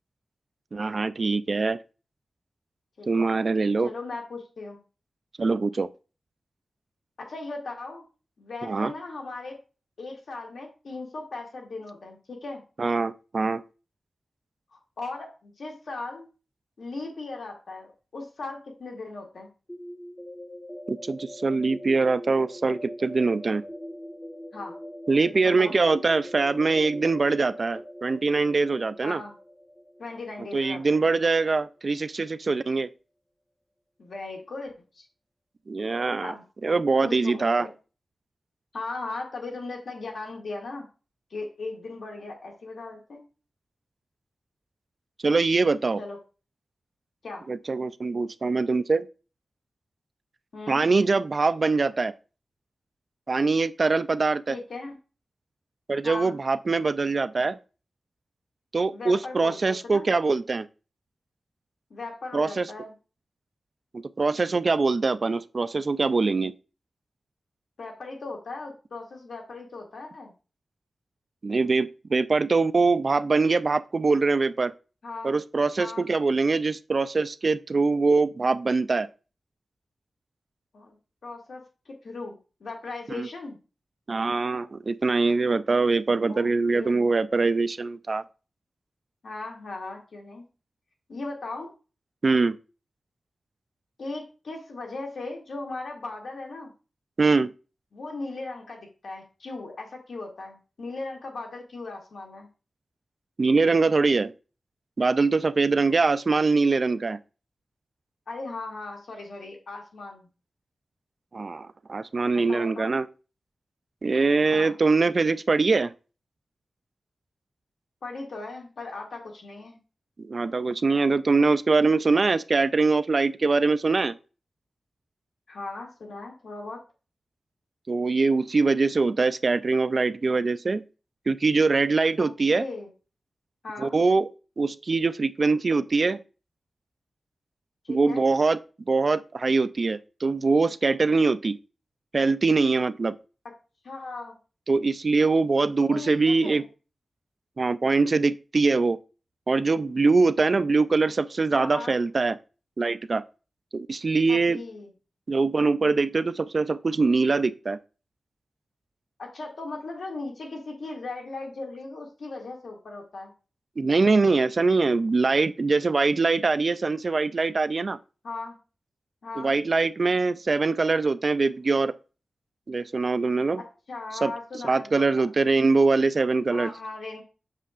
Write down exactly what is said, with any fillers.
हाँ हाँ ठीक है। ठीक है। तुम्हारे ले लो। चलो मैं पूछती हूँ। चलो पूछो। अच्छा ये बताओ, वैसे हाँ ना हमारे एक साल में तीन सौ पैंसठ दिन होते हैं, ठीक है। हाँ हाँ। और जिस साल लीप ईयर आता है उस साल कितने दिन होते हैं? अच्छा, जिस साल लीप ईयर आता है उस साल कितने दिन होते हैं? हाँ लीप ईयर में बताओ। क्या होता है, फैब में एक दिन बढ़ जाता है, ट्वेंटी नाइन डेज हो जाते हैं ना। हाँ ट्वेंटी नाइन हाँ, तो डेज हो एक जाते दिन हैं। बढ़ जाएगा, थ्री सिक्सटी सिक्स हो जाएंगे। Very good. या अब ये तो बहुत इजी था। बहुत बढ़िया। हाँ हाँ, तभी तुमने इतना ज्ञान दिया ना कि एक दिन बढ़ गया, ऐसे ही बता देते। चलो ये बताओ। चलो। क्या? एक अच्छा क्वेश्चन पूछता हूँ मैं तुमसे। हम्म। पानी जब भाप बन जाता है, पानी एक तरल पदार्थ है, ठीक है। पर जब वो हाँ भाप में बदल जाता है तो उस वेपर बोलते हैं प्रोसेस उसे को ना। क्या बोलते हैं? वेपर हो प्रोसेस जाता को, है। तो प्रोसेस को क्या बोलते हैं अपन, उस प्रोसेस को क्या बोलेंगे? वेपर ही तो होता है, प्रोसेस वेपर ही तो होता है। नहीं, वे, वेपर तो वो भाप बन गया, भाप को बोल रहे हैं वेपर। हाँ पर उस प्रोसेस को हाँ। क्या बोलेंगे जिस प्रोसेस के थ्रू वो भाप बनता है? प्रोसेस के थ्रू हम्म। वेपराइजेशन। हाँ, इतना इजी बताओ, वेपर पता चल गया ओके। तुमको, वेपराइजेशन था। हाँ हाँ क्यों नहीं। ये बताओ हम्म कि किस वजह से जो हमारा बादल है ना हम्म वो नीले रंग का दिखता है, क्यों ऐसा क्यों होता है? नीले रंग का बादल क्यों है आसमान में? नीले रंग का थोड़ी है, बादल तो सफेद रंग के, आसमान नीले रंग का है। अरे हाँ हाँ सॉरी सॉरी, आसमान। हाँ, आसमान नीले बताओ रंग का बताओ। ना। ये हाँ तुमने फिजिक्स पढ़ी है? पढ़ी तो है पर आता कुछ नहीं है। हाँ, तो कुछ नहीं है तो तुमने उसके बारे में सुना है, स्कैटरिंग ऑफ लाइट के बारे में सुना है? हाँ सुना है थोड़ा बहुत। तो ये उसी वजह से होता है, स्कैटरिंग ऑफ लाइट की वजह से, क्योंकि जो रेड लाइट होती है ओके। हाँ वो, उसकी जो फ्रीक्वेंसी होती है वो ठीक है। बहुत बहुत हाई होती है, तो वो स्कैटर नहीं होती, फैलती नहीं है मतलब। अच्छा तो इसलिए वो बहुत दूर से भी इसलिए। एक, हाँ, पॉइंट से दिखती है वो। और जो ब्लू होता है ना, ब्लू कलर सबसे हाँ ज्यादा हाँ फैलता है लाइट का, तो इसलिए तभी। जब ऊपर ऊपर देखते हैं तो सबसे सब कुछ नीला दिखता है। अच्छा तो मतलब जो नीचे किसी की रेड लाइट जल रही है उसकी वजह से ऊपर होता है। नहीं नहीं नहीं, ऐसा नहीं है। लाइट जैसे व्हाइट लाइट आ रही है, सन से व्हाइट लाइट आ रही है ना, हाँ तो हाँ। व्हाइट लाइट में सेवन कलर्स होते हैं, विबग्योर, देख सुना हो तुमने लोग? अच्छा सब हाँ सुना है सात सुना है कलर्स सुना है। होते हैं, रेनबो वाले सेवन हाँ कलर्स। हाँ रेन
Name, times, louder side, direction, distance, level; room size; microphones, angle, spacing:
voice 1, 0.7-1.8 3.1-3.9 5.4-5.9 8.6-8.9 12.8-13.6 20.9-23.6 25.1-29.2 30.5-32.9 35.7-36.3 36.6-37.7 45.2-46.0 47.5-49.1 50.7-52.1 53.3-54.5 55.9-57.6 58.7-60.7 62.3-62.7 63.9-66.5 71.4-74.7 75.2-79.1 83.2-83.3 84.1-88.2 92.2-92.6 97.2-97.5 103.4-104.3 105.0-107.2 111.3-113.1 114.0-115.9 120.2-124.1 127.9-130.8 131.3-132.6 133.8-134.3 134.6-136.2 137.9-138.6 138.9-141.6 142.1-143.2 144.7-146.6 147.6-149.0 149.5-152.4 152.8-153.2 153.7-154.6 155.3-157.8 163.8-168.0 169.4-171.9 172.7-173.6 174.2-174.3 174.6-176.7, right 3 dB, 50° right, 0.4 m, -23 dB
voice 2, 3.0-3.3 3.8-4.8 7.2-8.0 8.4-9.6 10.0-12.6 14.7-16.3 16.8-19.5 24.5-24.7 25.4-25.7 29.0-29.3 30.0-31.0 34.0-35.0 36.2-36.4 37.0-37.7 38.7-40.9 41.3-43.2 46.0-46.2 47.2-47.5 50.5-50.9 54.5-55.0 56.0-56.4 58.9-60.1 61.9-62.9 67.8-70.3 75.0-75.3 75.8-76.1 80.7-81.0 81.2-83.6 86.3-87.0 89.2-90.5 91.1-91.7 94.0-96.7 97.9-102.5 108.3-110.3 112.3-112.9 114.5-114.7 118.0-119.8 125.5-126.8 132.2-132.9 133.6-133.9 137.8-138.2 143.8-144.3 145.8-146.6 151.5-152.0 154.3-154.9 159.2-163.3 168.2-168.6 169.2-169.5 173.6-175.3 176.5-177.2, left 3 dB, 80° left, 2.0 m, -38 dB
Sounds like rain, 19.7-31.4, equal, 25° left, 1.7 m, -42 dB
7.3 x 6.5 x 2.4 m
wide cardioid pair, 105°, 0 cm